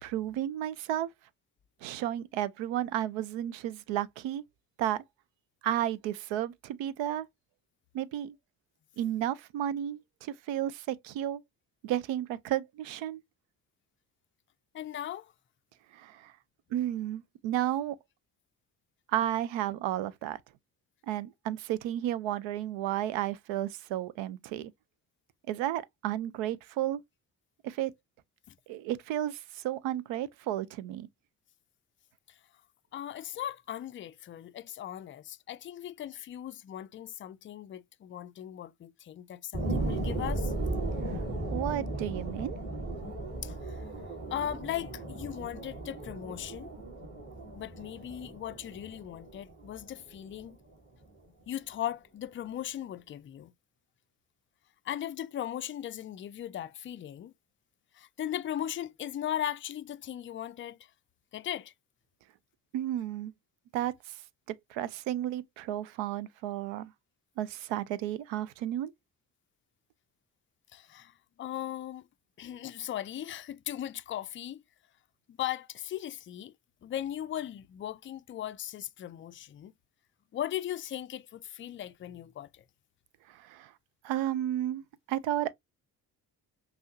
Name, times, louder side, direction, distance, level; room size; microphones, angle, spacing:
voice 1, 0.0-1.1 1.8-4.4 4.8-5.0 5.6-7.3 7.9-8.3 9.0-11.4 11.8-13.2 15.9-16.3 16.7-18.0 19.1-20.4 21.1-24.7 25.5-27.0 27.6-27.9 28.7-31.1 41.5-42.6 62.7-63.3 63.7-64.1 64.7-66.9 67.4-68.9 83.3-83.7 84.0-84.8 85.1-85.5, right 12 dB, 70° right, 0.6 m, -32 dB
voice 2, 14.7-15.3 28.5-28.6 32.3-32.4 32.9-40.5 43.4-43.8 44.3-46.7 47.5-50.6 51.5-53.5 54.8-57.3 57.9-60.8 61.3-61.7 70.7-72.0 72.4-74.6 75.3-76.5 76.8-79.7 80.3-82.6, left 11 dB, 30° left, 0.3 m, -38 dB
sound 1, 39.5-50.5 51.0-51.1, right 2 dB, 30° right, 2.0 m, -36 dB
5.4 x 2.1 x 2.6 m
hypercardioid pair, 50°, 48 cm